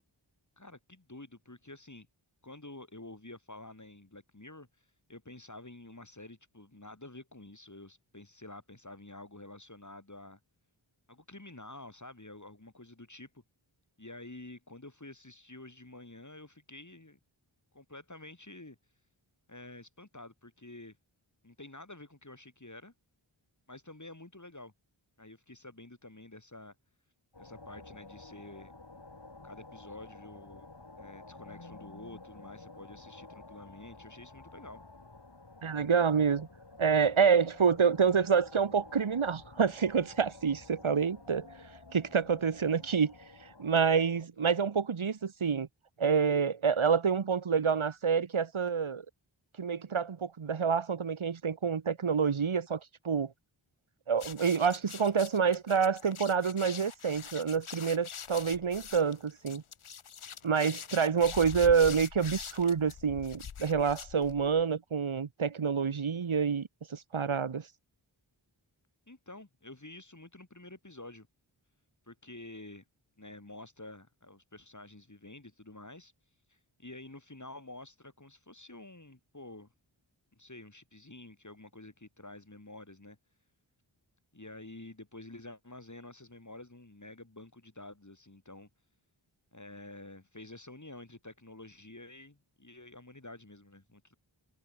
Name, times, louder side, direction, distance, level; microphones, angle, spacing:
voice 1, 0.6-2.1 2.4-4.7 5.1-10.4 11.1-13.4 14.0-17.2 17.7-18.8 19.5-21.0 21.4-22.9 23.7-24.7 25.2-26.7 27.4-28.7 29.4-30.7 31.0-34.8 69.1-71.3 72.1-72.8 73.2-76.1 76.5-79.7 80.3-83.2 84.3-88.7 89.5-94.2, left 2 dB, 35° left, 4.7 m, -49 dB
sound 1, 27.3-44.3, left 3 dB, 55° left, 5.1 m, -51 dB
voice 2, 35.6-36.5 36.8-41.5 41.9-43.1 43.6-45.7 46.0-49.0 49.6-52.8 53.0-53.3 54.1-59.6 60.4-67.7, right 6 dB, 80° right, 1.3 m, -27 dB
sound 2, 54.2-64.6, left 7 dB, 90° left, 0.9 m, -44 dB
wide cardioid pair, 45°, 48 cm